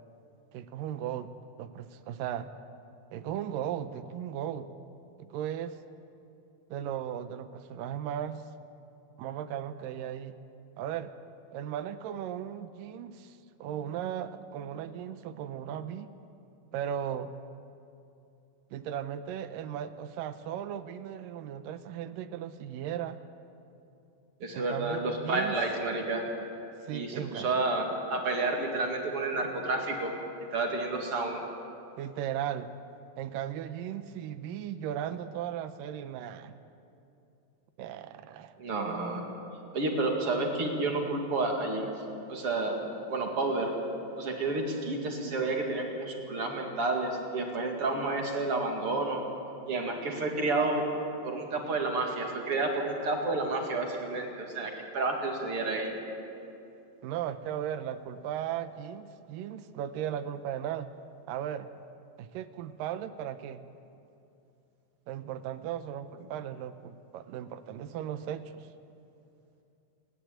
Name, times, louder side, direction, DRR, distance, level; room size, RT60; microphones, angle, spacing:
voice 1, 0.5-1.3 1.6-2.5 3.1-4.7 5.2-5.8 6.7-8.5 9.2-10.4 10.8-11.1 11.5-16.1 16.7-17.3 18.7-23.2 24.5-25.6 26.8-27.5 32.0-32.7 33.2-36.6 37.8-38.5 57.0-60.9 61.3-61.7 62.2-63.6 65.1-68.7, right 10 dB, 80° right, 12 dB, 2.3 m, -36 dB
voice 2, 24.4-26.2 26.9-30.1 30.5-31.4 38.6-39.2 39.7-41.9 42.3-42.8 43.1-43.7 44.2-49.2 49.7-50.8 51.2-55.9, right 2 dB, 45° right, 1 dB, 2.8 m, -30 dB
29.0 x 10.5 x 8.8 m, 2.7 s
omnidirectional pair, 4.1 m